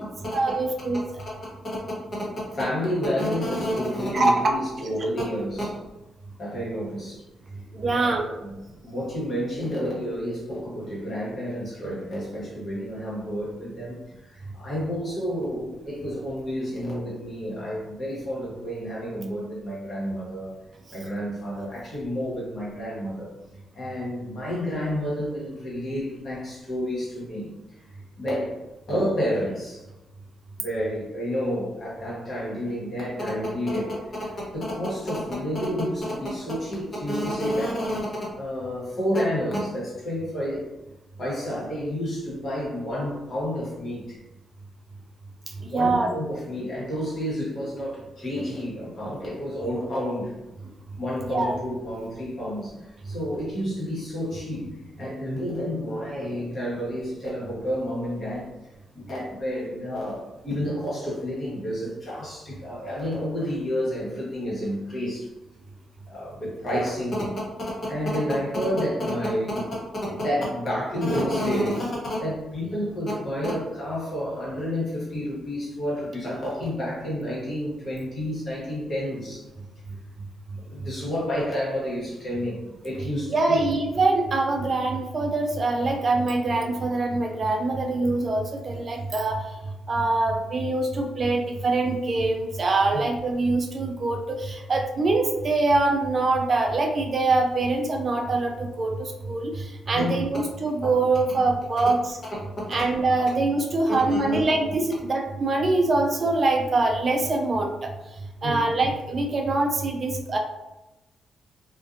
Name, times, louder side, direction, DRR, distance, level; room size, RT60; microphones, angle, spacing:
voice 1, 0.3-1.0 4.1-4.3 7.7-8.2 45.7-46.1 51.3-51.6 83.3-89.4 89.9-102.0 102.7-107.9 108.4-110.4, right 2 dB, 40° right, 3 dB, 0.3 m, -24 dB
voice 2, 2.5-5.8 6.4-7.2 7.9-8.6 8.8-20.5 20.9-23.3 23.7-27.9 28.2-28.6 28.9-29.8 30.6-40.6 41.2-44.2 45.6-50.3 51.0-65.3 66.1-67.3 67.8-69.7 70.0-71.9 72.2-79.4 80.6-82.6 82.8-83.6 92.9-93.0 99.9-100.2 103.9-104.4 108.4-108.7, equal, 45° left, -5 dB, 1.1 m, -30 dB
2.5 x 2.1 x 2.5 m, 1.0 s
cardioid pair, 100°, 0 cm